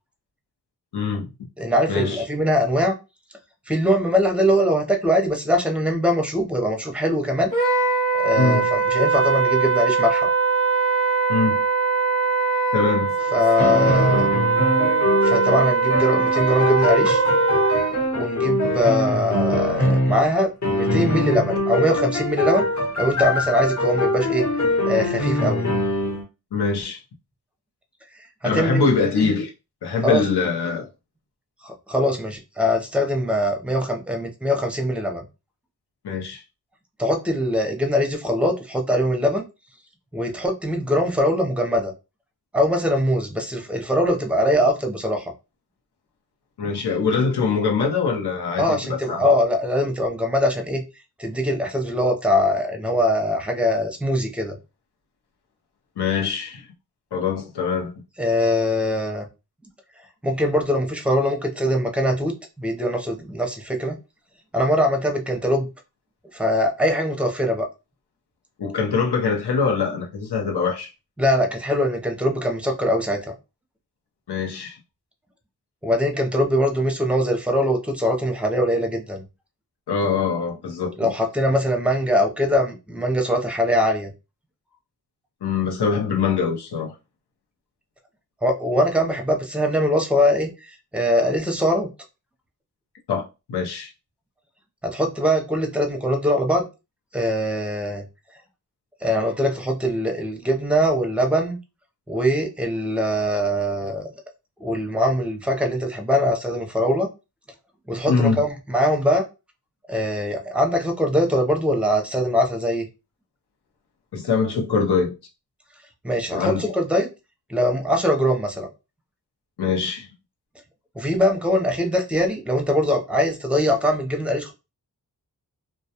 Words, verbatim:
امم لان عارف بيبقى في ماشي. منها انواع. في النوع المملح ده اللي هو لو هتاكله عادي، بس ده عشان نعمل بقى مشروب ويبقى مشروب حلو كمان. آه امم فمش هينفع طبعا نجيب جبنه قريش مالحه. امم تمام. ف فطبعا هنجيب جرام ميتين جرام جبنه قريش، ونجيب آه معاها ميتين مللي لبن او مية وخمسين مللي لبن، لو انت مثلا عايز القوام ما يبقاش ايه آه خفيف قوي. ماشي. انا بحبه هتعمل يبقى تقيل، بحب خلاص. ال خ- خلاص ماشي. هتستخدم آه، مية وخمسين مللي لبن. ماشي. تحط ال- الجبنه القريش دي في خلاط وتحط عليهم اللبن، وتحط مية جرام فراوله مجمده او مثلا موز، بس الف- الفراوله بتبقى رايقه اكتر بصراحه. ماشي، ولازم تبقى مجمدة ولا اه عادي عشان تبقى تبقى ساقعة؟ اه لا لازم تبقى مجمده، عشان ايه؟ تديك الاحساس اللي هو بتاع ان هو حاجه سموزي كده. ماشي. خلاص تمام. آه ممكن برضو لو مفيش فراوله ممكن تستخدم مكانها توت، بيدي نفس نفس الفكره. انا مره عملتها بالكنتالوب، فاي حاجه متوفره بقى. والكنتالوبة كانت حلوة ولا لأ؟ أنا حاسسها هتبقى وحشة. لا لا كانت حلوه، لان الكنتالوب كان مسكر قوي ساعتها. ماشي. وبعدين الكنتالوب برضو ميزته ان هو زي الفراوله والتوت سعراتهم الحراريه قليله جدا. اه اه اه بالظبط. لو حطينا مثلا مانجا او كده، مانجا سعراتها الحراريه عاليه. أمم، بس أنا بحب المانجا أوي الصراحة. هو- وانا كمان بحبها، بس احنا بنعمل وصفه بقى ايه؟ آه قليله السعرات. صح ماشي. هتحط بقى كل الثلاث مكونات دول على بعض. آه آه، انا قلت لك تحط ال- الجبنه واللبن وال آه، والمعاهم الفاكهه اللي انت بتحبها، انا هستخدم الفراوله. وتحط أمم. مكان معاهم بقى. آه عندك سكر دايت ولا برضو، ولا هتستخدم عسل زيي؟ بس تعمل سكر دايت. ماشي هتحط عندي. سكر دايت ل عشرة جرام مثلا. ماشي. وفي بقى مكون اخير ده اختياري، لو انت برضو عايز تضيع طعم الجبنه القريش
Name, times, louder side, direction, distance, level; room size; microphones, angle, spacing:
voice 1, 0.9-1.3 1.9-2.2 8.4-8.7 11.3-11.6 12.7-13.1 26.5-27.0 28.4-29.5 29.8-30.9 36.0-36.4 46.6-49.2 56.0-56.7 57.1-58.0 68.6-70.9 74.3-74.8 79.9-81.1 85.4-86.9 93.1-93.9 108.1-108.4 114.1-115.1 116.3-116.7 119.6-120.1, left 5 dB, 80° left, 0.7 m, -23 dB
voice 2, 1.6-2.9 3.7-7.5 8.2-10.3 13.3-14.3 15.2-17.2 18.1-22.6 23.0-24.4 24.9-25.6 28.4-28.8 30.0-30.3 31.6-35.2 37.0-39.4 40.1-41.9 42.5-45.3 48.6-50.8 51.2-54.6 58.2-59.2 60.2-63.9 64.5-65.7 66.3-67.7 71.2-73.4 75.8-79.2 81.0-84.1 88.4-91.9 94.8-96.7 97.1-98.0 99.0-101.6 102.1-104.1 104.6-107.1 107.9-109.2 109.9-112.9 116.0-117.1 117.5-118.7 121.0-124.5, equal, 5° right, 0.5 m, -22 dB
Wind instrument woodwind instrument, 7.5-17.9, right 4 dB, 15° left, 1.1 m, -21 dB
sound 1, 13.0-20.4 20.6-26.2, left 1 dB, 45° left, 1.0 m, -22 dB
2.2 x 2.1 x 2.7 m
wide cardioid pair, 80°, 39 cm